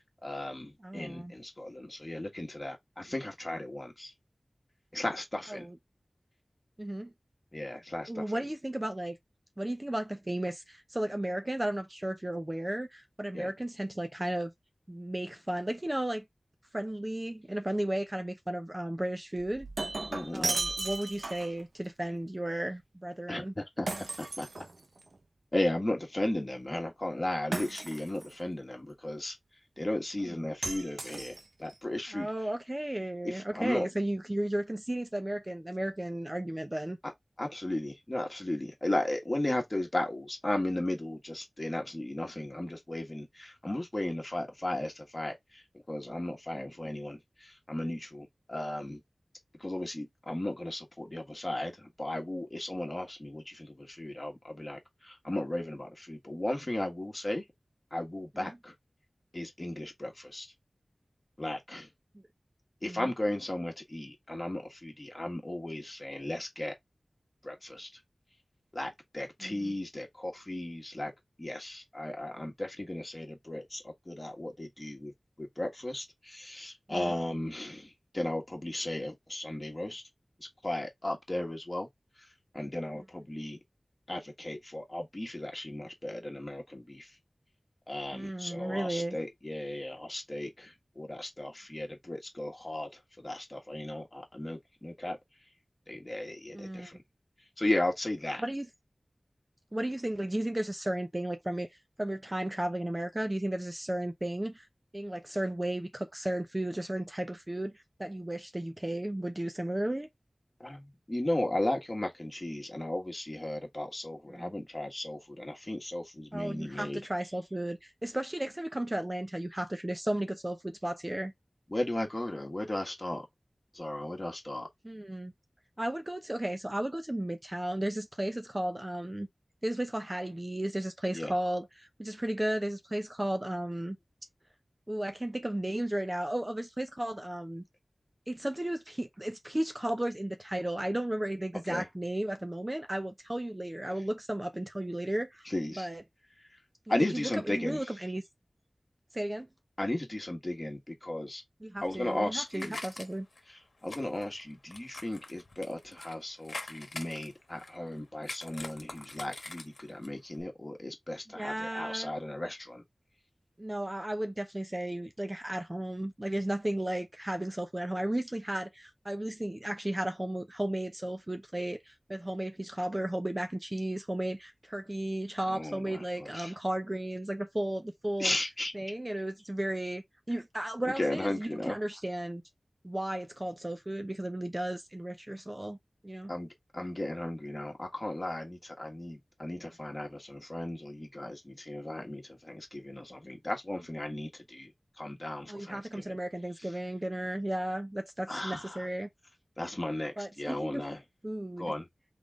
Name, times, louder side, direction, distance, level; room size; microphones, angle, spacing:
voice 1, 0.0-4.1 4.9-5.7 7.5-8.4 13.3-13.5 20.1-20.6 23.3-24.6 25.5-29.4 29.8-32.3 33.2-33.8 37.0-37.1 37.4-49.0 49.6-57.4 57.9-58.7 59.3-60.5 61.4-61.9 62.8-66.7 67.4-68.0 68.7-71.1 71.4-75.1 75.4-80.0 80.4-81.9 82.2-83.6 84.1-87.2 87.9-95.2 95.9-97.0 97.6-98.5 110.6-117.0 121.7-123.3 123.7-124.7 131.1-131.3 141.6-141.9 145.4-145.9 146.4-146.6 146.9-148.0 149.8-151.4 151.8-152.8 153.5-162.8 175.5-176.5 178.2-178.7 180.8-181.8 186.3-196.2 196.6-196.7 198.3-198.9 199.6-201.0 201.6-201.9, left 1 dB, 35° left, 1.6 m, -35 dB
voice 2, 0.8-1.3 5.5-5.7 6.8-7.1 8.1-9.2 9.6-14.5 14.9-16.2 16.7-19.7 20.3-23.5 30.2-30.4 32.1-37.0 58.4-58.5 62.8-63.1 69.4-69.7 76.9-77.1 88.1-89.2 96.5-96.9 98.4-98.7 99.7-101.7 102.0-104.7 104.9-110.1 114.3-114.5 116.3-121.3 124.8-125.3 125.8-129.3 129.6-134.0 134.9-137.6 138.3-145.4 145.8-146.0 147.0-148.2 149.1-149.5 151.6-153.3 161.3-162.1 163.6-178.3 178.7-182.4 182.8-185.8 186.0-186.3 195.5-199.1 200.2-200.8 201.2-201.7, right 1 dB, 25° right, 0.7 m, -34 dB
Shatter, 19.4-21.6 23.9-25.1 27.5-28.3 30.6-31.7, right 2 dB, 80° right, 0.7 m, -35 dB
sound 1, 151.8-153.4 153.8-156.1 156.4-157.9 158.2-160.1 160.4-160.5, left 2 dB, 85° left, 1.1 m, -44 dB
3.8 x 3.7 x 3.6 m
wide cardioid pair, 60°, 0 cm